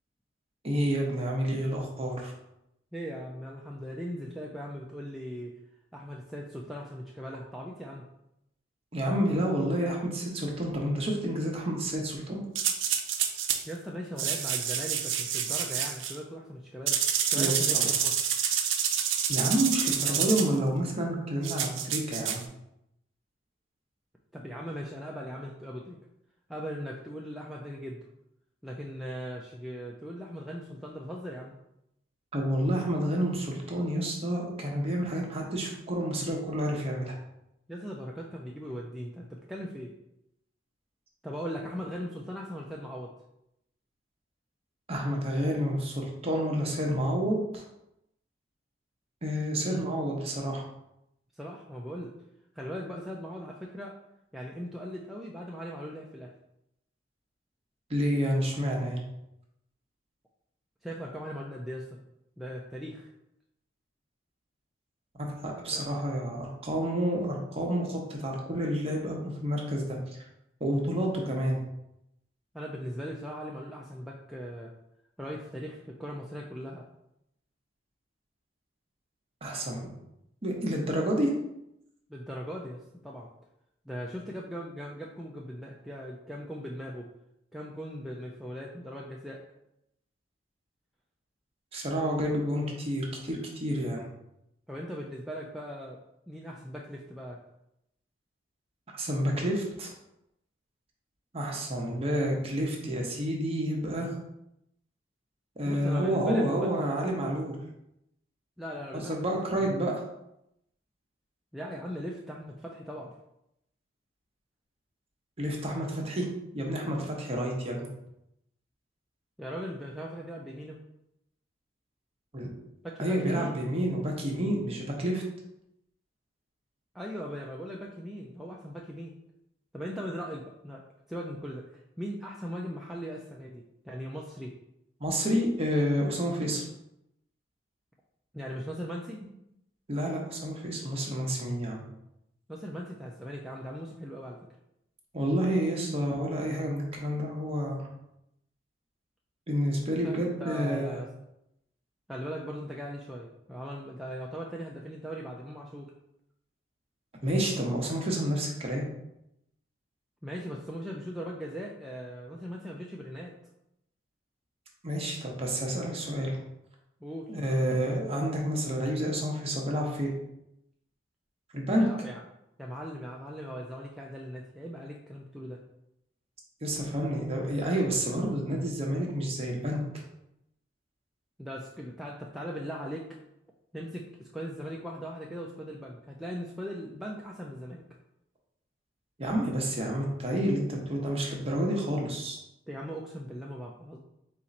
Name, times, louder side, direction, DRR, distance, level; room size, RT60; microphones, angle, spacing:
voice 1, 0.6-2.3 8.9-12.4 17.3-17.9 19.3-22.4 32.3-37.1 44.9-47.6 49.2-50.6 57.9-59.0 65.4-70.0 70.6-71.6 79.4-79.9 80.4-81.3 91.7-94.0 98.9-99.9 101.3-104.1 105.6-107.6 108.9-110.0 115.4-116.3 116.5-117.9 122.3-122.5 123.0-125.2 135.0-136.6 139.9-141.8 145.1-147.9 149.5-151.0 157.2-158.9 164.8-166.3 167.3-170.1 171.5-171.9 176.6-179.8 189.2-192.4, equal, 30° right, -1 dB, 0.8 m, -29 dB
voice 2, 2.9-5.6 5.9-8.0 13.7-18.4 24.3-26.0 26.5-28.0 28.6-31.5 37.7-39.9 41.2-43.1 49.6-49.8 51.3-52.1 52.5-54.0 54.3-56.3 60.8-62.0 62.4-63.1 65.7-65.9 72.5-74.7 75.2-76.9 82.1-83.3 83.9-87.1 87.5-89.4 94.7-96.0 96.3-97.4 105.6-106.7 108.6-109.2 109.5-109.8 111.5-113.1 119.4-120.8 122.8-123.6 126.9-129.1 129.7-134.6 138.3-139.2 142.5-144.4 150.0-151.1 152.1-155.9 160.2-163.3 167.0-167.4 171.8-172.2 172.6-175.6 181.4-183.2 183.7-187.8 192.7-194.0, equal, ahead, -3 dB, 0.3 m, -39 dB
sound 1, 12.5-13.6 14.2-16.1 16.9-20.5 21.4-22.4, right 8 dB, 85° right, 0.5 m, -28 dB
4.3 x 2.5 x 4.0 m, 0.82 s
head